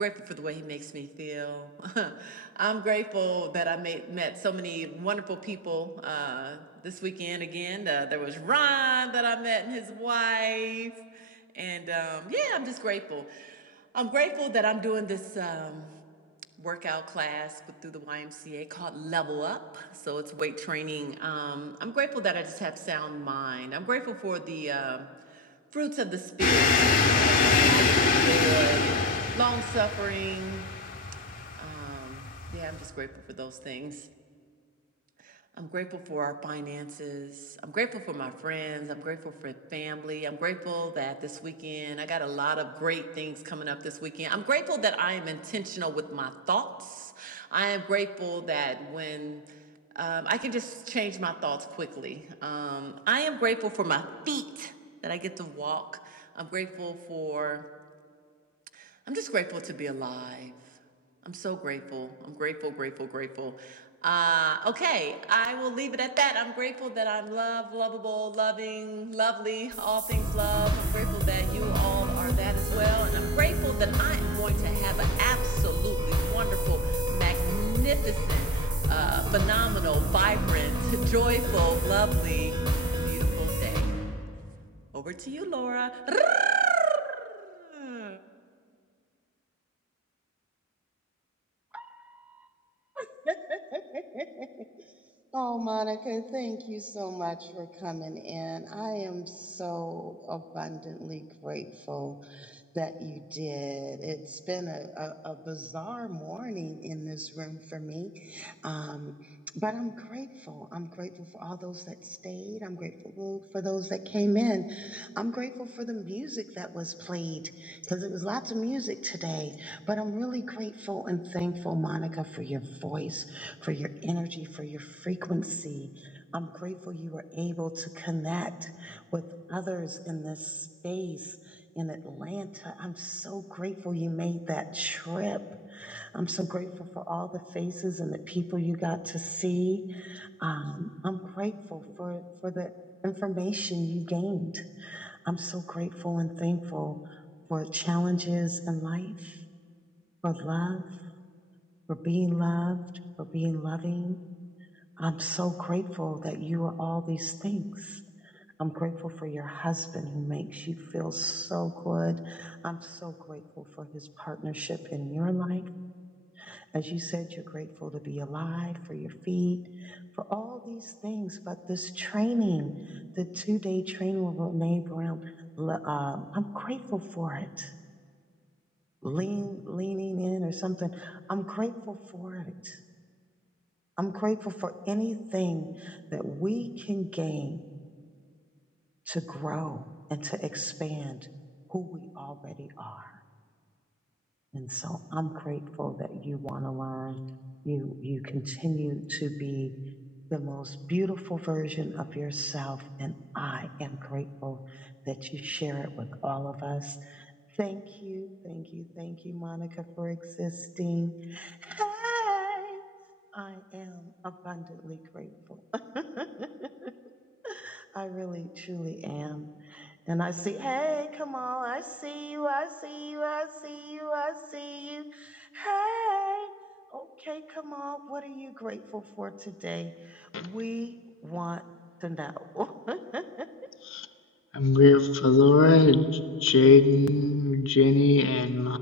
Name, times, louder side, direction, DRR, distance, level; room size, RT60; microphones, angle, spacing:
voice 1, 0.0-15.9 16.6-25.1 25.3-29.1 29.3-30.7 31.6-34.0 35.2-49.4 49.9-54.7 55.0-57.7 58.7-60.5 61.3-82.6 83.1-83.9 84.9-88.2, right 5 dB, 45° right, 11 dB, 0.8 m, -31 dB
sound 1, 26.4-32.9, left 4 dB, 45° left, 2.1 m, -25 dB
sound 2, 69.7-83.8, right 1 dB, 25° right, 3.6 m, -27 dB
voice 2, 91.7-92.5 93.0-94.9 95.3-129.2 129.5-135.4 135.7-142.7 143.0-147.2 147.5-149.4 150.2-150.8 151.9-152.8 153.2-154.2 155.0-165.7 166.4-175.2 175.6-177.7 179.0-182.8 184.0-187.6 189.1-191.2 191.7-193.2 194.5-197.2 197.6-199.7 200.3-207.3 207.6-212.8 213.3-216.9 217.4-226.5 226.9-230.9 231.2-231.6 232.0-233.5, equal, 5° right, 9 dB, 0.9 m, -34 dB
voice 3, 234.5-236.1 236.4-238.8, left 3 dB, 80° left, 10 dB, 1.0 m, -20 dB
27.0 x 17.0 x 7.8 m, 2.2 s
head